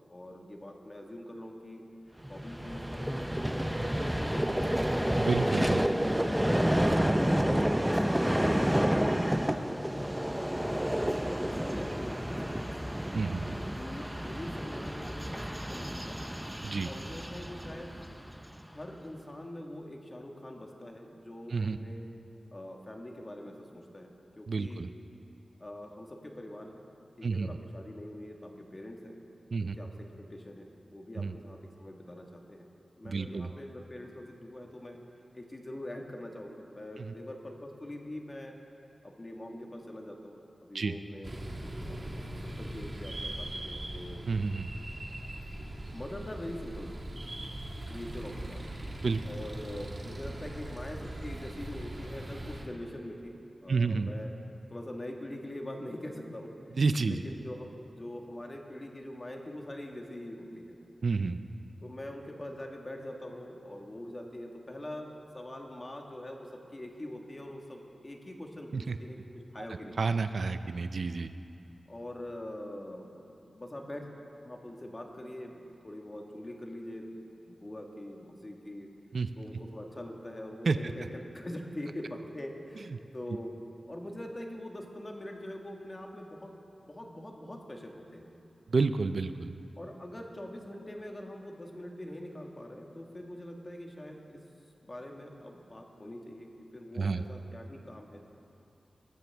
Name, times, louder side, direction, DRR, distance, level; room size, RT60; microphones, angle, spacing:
voice 1, 0.1-1.8 2.3-5.1 5.7-10.8 11.2-12.7 13.8-16.3 16.9-18.0 18.6-22.1 22.5-24.1 24.4-24.8 25.6-26.8 27.2-29.2 29.6-32.7 33.0-35.0 35.3-38.6 39.0-41.4 41.9-42.3 42.6-44.3 45.9-47.0 47.3-48.7 49.2-53.4 53.6-54.3 54.7-56.5 57.0-60.7 61.8-65.1 65.3-70.0 71.9-74.1 74.4-78.9 79.3-86.5 86.8-88.3 89.8-94.4 94.8-98.2, left 1 dB, 25° left, 1 dB, 1.5 m, -43 dB
Vehicle, 2.2-18.6, equal, 5° right, 0.5 m, -30 dB
voice 2, 5.2-5.8 13.1-13.6 16.6-16.9 21.5-21.8 24.5-24.9 27.2-27.6 29.5-29.8 31.2-31.3 33.1-33.5 40.7-41.0 44.3-44.7 49.0-49.2 53.7-54.1 56.8-57.2 61.0-61.5 68.7-69.0 69.6-69.7 70.0-71.3 79.1-79.3 80.7-80.8 82.9-83.0 88.7-89.5 97.0-97.2, right 4 dB, 60° right, 10 dB, 0.4 m, -29 dB
sound 1, 41.2-52.6, right 1 dB, 35° right, 1.6 m, -40 dB
21.0 x 13.5 x 3.5 m, 2.8 s
wide cardioid pair, 105°, 0 cm